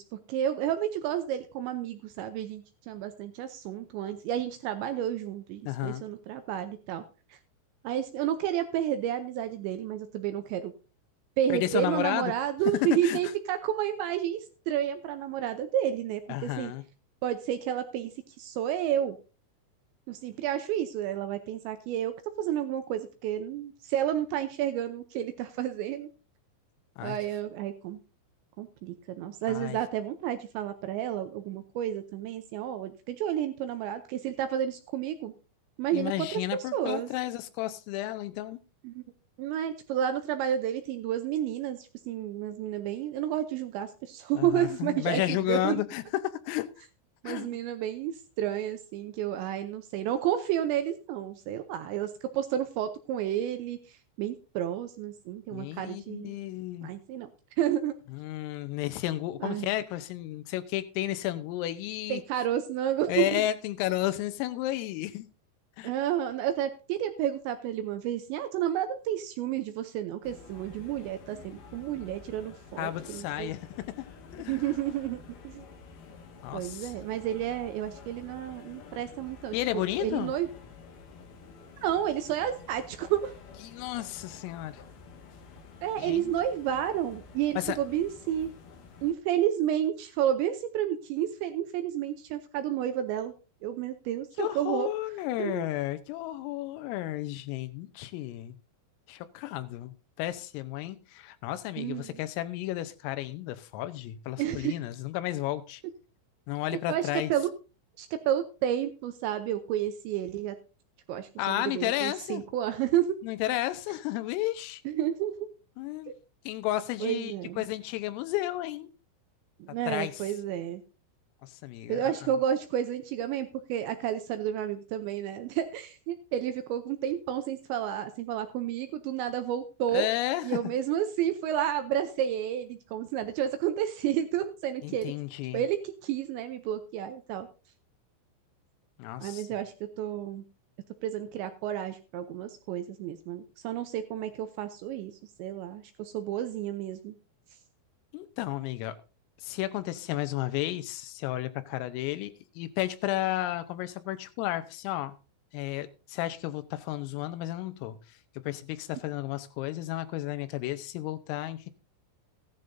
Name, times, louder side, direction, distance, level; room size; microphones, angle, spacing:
voice 1, 0.0-7.0 7.8-10.7 11.4-16.7 17.2-18.1 18.4-19.2 20.1-26.1 27.0-28.0 28.6-35.3 35.8-36.4 36.7-37.1 38.8-39.0 39.4-41.8 42.1-45.8 47.2-53.8 54.2-56.4 56.8-57.3 57.6-57.9 59.4-59.7 62.1-63.4 65.8-73.5 74.5-75.7 76.5-80.5 81.8-83.3 85.8-88.5 89.0-93.3 93.6-94.9 95.4-95.6 101.8-102.2 104.4-104.8 106.9-107.5 108.0-110.6 111.1-113.2 114.9-115.3 116.1-116.2 117.0-117.6 119.6-120.8 121.9-130.1 130.4-135.1 135.5-137.5 139.2-140.5 141.0-145.1 145.4-147.1, right 11 dB, 80° right, 2.7 m, -31 dB
voice 2, 5.7-6.0 11.5-12.3 12.9-13.2 16.3-16.8 27.0-27.2 29.5-29.8 35.9-38.6 44.4-46.7 47.3-47.5 55.5-56.9 58.1-62.2 63.1-65.3 65.8-65.9 72.8-73.7 74.3-74.7 76.4-76.9 79.5-80.3 83.6-84.8 86.0-86.3 87.6-87.8 94.4-98.6 99.1-105.8 106.5-107.3 111.4-112.4 113.2-114.8 115.8-116.1 116.5-118.9 119.9-120.3 121.4-122.1 129.9-130.6 134.8-135.6 139.0-139.5 148.1-149.0 149.4-155.1 155.5-158.0 158.4-161.7, left 15 dB, 85° left, 3.5 m, -32 dB
sound 1, 70.2-89.1, left 5 dB, 55° left, 2.6 m, -50 dB
15.5 x 11.0 x 2.6 m
omnidirectional pair, 5.8 m